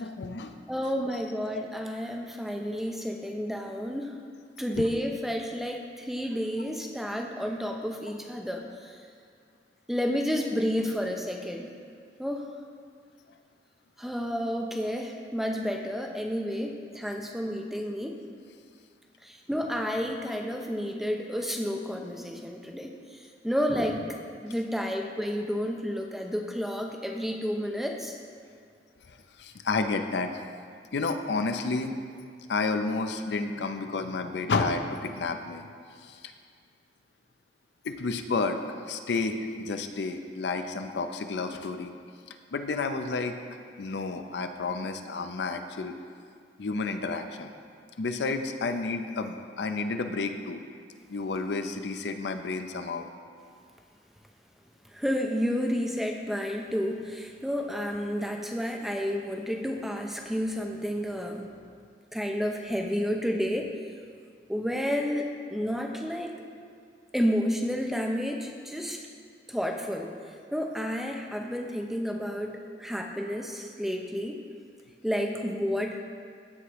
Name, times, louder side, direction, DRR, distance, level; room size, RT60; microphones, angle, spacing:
voice 1, 0.0-0.6 1.5-1.6 4.8-4.9 29.1-30.3 30.9-31.9 32.5-35.7 36.0-36.3 37.8-41.9 42.5-43.4 43.8-45.9 46.6-47.5 48.0-50.6 51.1-53.1, left 3 dB, 80° left, 7 dB, 0.5 m, -31 dB
voice 2, 0.7-4.1 4.6-9.0 9.9-11.7 12.2-12.5 14.0-18.2 19.2-28.1 54.9-61.5 62.1-63.7 64.5-66.4 67.1-69.0 69.5-70.1 70.5-74.4 75.0-76.0, equal, ahead, 2 dB, 0.5 m, -31 dB
14.0 x 4.8 x 3.0 m, 2.2 s
head